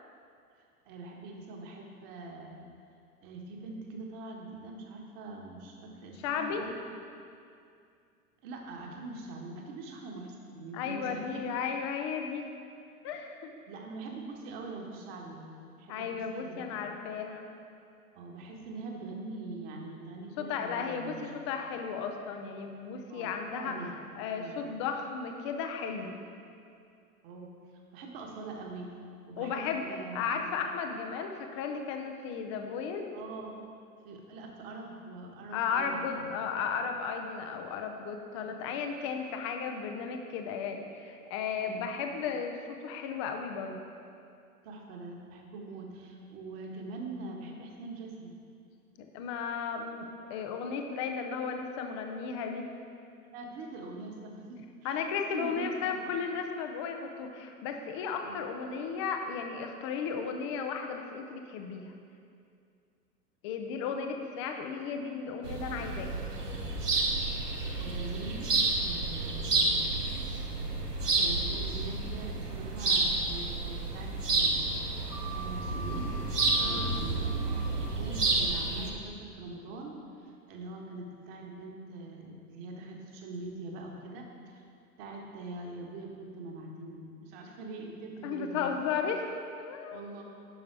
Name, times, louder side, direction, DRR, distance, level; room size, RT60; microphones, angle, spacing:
voice 1, 0.8-2.7 3.2-6.8 8.4-11.5 13.7-16.8 18.1-21.5 23.1-23.9 24.3-24.7 27.2-27.6 27.9-29.0 29.3-30.4 33.1-33.6 34.0-36.4 38.3-38.7 41.6-41.9 44.6-48.4 53.3-55.0 55.3-56.1 58.2-58.4 67.8-68.5 68.8-69.9 70.8-74.7 75.3-76.2 76.6-84.6 85.0-88.8 89.9-90.2, right 2 dB, 40° right, 0 dB, 1.5 m, -43 dB
voice 2, 6.2-6.6 10.7-12.4 13.0-13.5 15.9-17.5 20.4-23.7 24.2-26.2 29.4-29.8 30.1-33.1 35.5-43.8 49.1-52.7 54.8-61.9 63.4-66.1 76.6-76.9 88.2-90.2, left 6 dB, 20° left, 4 dB, 0.4 m, -35 dB
sound 1, 65.4-78.9, right 3 dB, 90° right, 1.1 m, -30 dB
11.0 x 5.6 x 4.6 m, 2.4 s
figure-of-eight pair, 100°, 46 cm